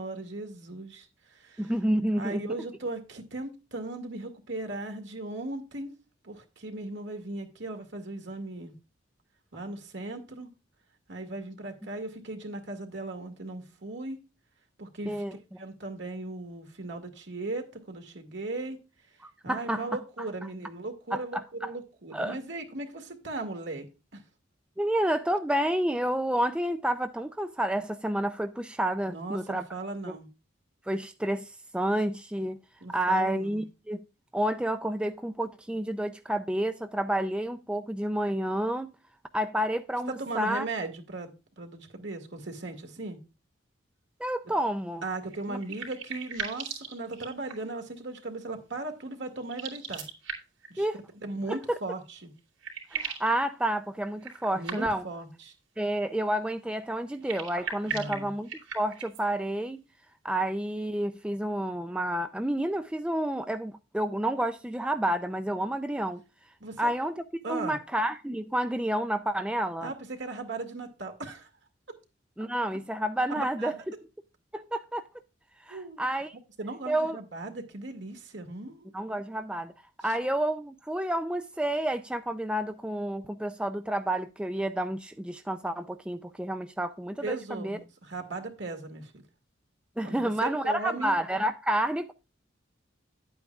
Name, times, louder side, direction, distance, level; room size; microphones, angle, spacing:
voice 1, 0.0-1.7 2.2-5.9 6.2-8.7 9.5-10.5 11.1-14.2 14.8-15.2 15.6-18.8 19.4-23.9 24.1-24.2 29.1-30.3 32.8-33.6 40.2-43.2 45.0-50.0 50.7-50.9 51.2-52.3 54.5-55.5 57.8-58.3 66.6-66.9 67.4-67.7 69.8-71.5 73.4-73.8 75.7-76.1 76.6-78.9 87.2-89.2 90.0-91.1, right 2 dB, 65° right, 2.0 m, -37 dB
voice 2, 1.6-2.4 15.1-15.4 19.2-19.9 21.1-21.7 22.1-22.4 24.8-29.6 30.9-32.6 32.9-34.0 34.3-38.9 39.3-40.7 44.2-45.0 45.5-45.6 50.8-51.0 51.5-51.8 52.9-55.0 55.8-58.5 58.7-59.8 60.2-66.2 66.8-69.9 72.4-73.7 74.5-75.1 75.6-76.4 76.9-77.2 78.9-79.7 80.0-87.8 90.0-92.1, right 1 dB, 5° right, 0.4 m, -30 dB
sound 1, 45.3-47.8 49.4-50.7 52.0-52.1 52.4-53.3 54.2-55.2 57.1-59.2, right 6 dB, 80° right, 3.0 m, -38 dB
10.5 x 8.5 x 2.4 m
head